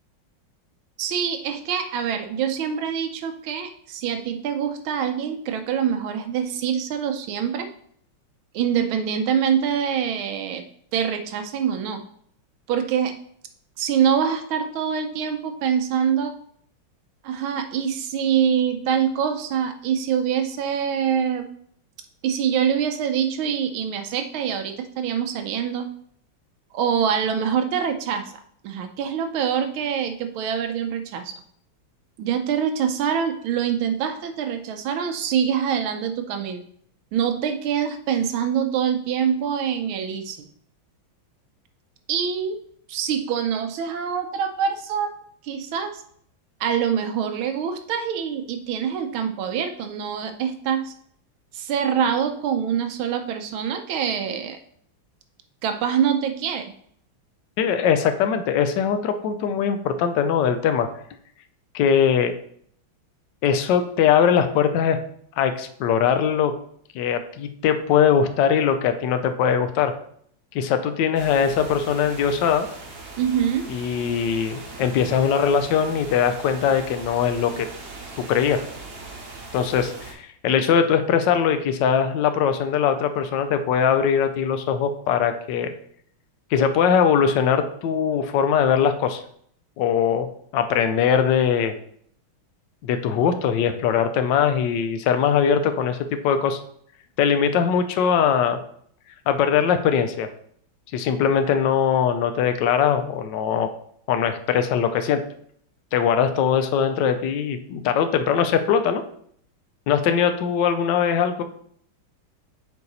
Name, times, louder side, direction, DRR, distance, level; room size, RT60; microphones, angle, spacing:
voice 1, 1.0-7.7 8.5-10.6 10.9-12.0 12.7-13.2 13.8-16.3 17.2-21.5 22.2-25.9 26.7-28.3 28.6-31.4 32.2-36.6 37.1-40.5 42.1-42.6 42.9-45.1 45.4-46.0 46.6-50.9 51.5-54.6 55.6-56.7 73.2-73.7, right 8 dB, 85° right, 8 dB, 1.5 m, -25 dB
voice 2, 57.6-60.9 61.7-62.3 63.4-65.0 65.4-66.5 66.9-69.9 70.5-72.7 73.7-77.7 78.2-78.6 79.5-85.7 86.5-89.2 89.8-90.3 90.5-91.7 92.8-96.6 97.2-98.6 99.3-100.3 100.9-103.7 104.1-105.2 105.9-109.0 109.9-111.4, left 7 dB, 70° left, 8 dB, 1.2 m, -21 dB
sound 1, 71.1-80.1, right 3 dB, 35° right, 1.1 m, -39 dB
6.7 x 4.6 x 4.1 m, 0.65 s
omnidirectional pair, 2.3 m